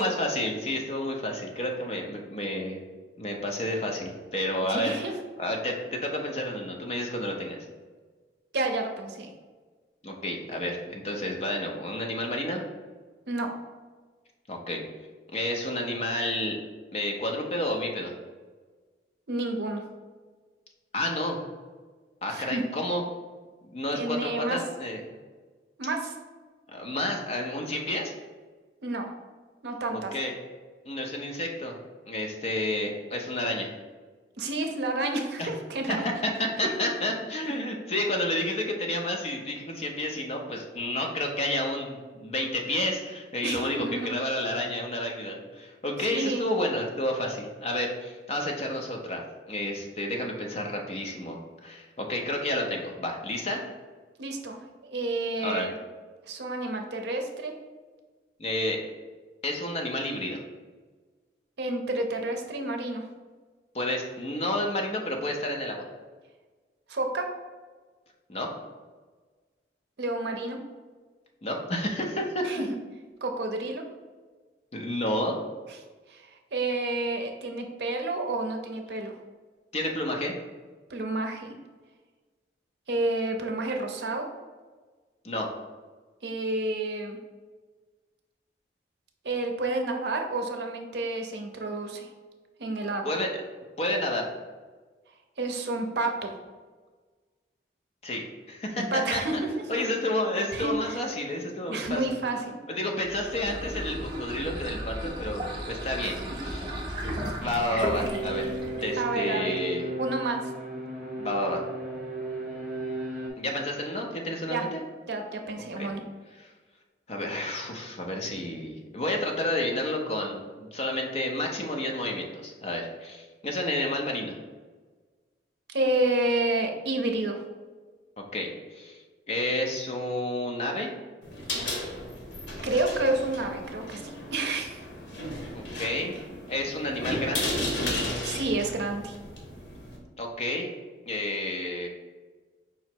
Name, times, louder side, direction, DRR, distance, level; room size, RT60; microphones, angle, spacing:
voice 1, 0.0-2.8 3.2-4.9 5.4-7.6 10.0-12.6 14.5-14.8 15.3-16.6 16.9-18.1 20.9-21.4 22.2-23.0 23.6-25.0 26.7-28.1 29.9-30.4 30.9-31.8 32.1-33.7 35.4-35.5 35.9-53.6 55.4-55.7 58.4-58.8 59.4-60.4 63.7-65.8 68.3-68.5 71.4-72.4 74.7-75.4 79.7-80.3 85.2-85.5 93.0-93.3 93.8-94.3 98.0-98.9 99.1-99.4 99.7-102.1 102.7-106.7 107.4-108.5 108.8-109.9 111.2-111.6 113.4-114.8 115.8-115.9 116.4-116.5 117.1-124.3 128.3-129.0 129.3-130.9 135.5-136.1 136.5-137.5 140.2-140.7 141.1-141.9, left 1 dB, 35° left, 1 dB, 0.5 m, -30 dB
voice 2, 4.7-5.1 8.5-9.3 13.3-13.5 19.3-19.8 22.3-22.6 23.9-24.6 25.8-26.1 28.8-29.1 29.6-30.2 34.4-36.0 36.6-36.7 43.4-44.1 46.1-46.4 54.2-55.7 56.3-57.5 61.6-63.0 66.9-67.3 70.0-70.6 72.4-72.8 73.2-73.8 76.1-79.2 80.9-81.5 82.9-84.3 86.2-87.2 89.2-92.1 92.6-93.2 95.4-96.3 98.8-99.4 100.5-101.0 101.7-102.6 106.0-106.2 109.0-109.6 110.0-110.4 114.5-114.7 115.1-116.0 125.7-127.4 132.6-134.8 138.2-139.1, right 2 dB, 70° right, 4 dB, 0.6 m, -30 dB
sound 1, 103.0-109.1, right 1 dB, 25° right, 0.6 m, -35 dB
sound 2, 108.0-113.3, right 2 dB, ahead, 1.0 m, -34 dB
sound 3, 131.2-140.0, left 1 dB, 85° left, 1.0 m, -34 dB
4.9 x 2.0 x 4.4 m, 1.4 s
head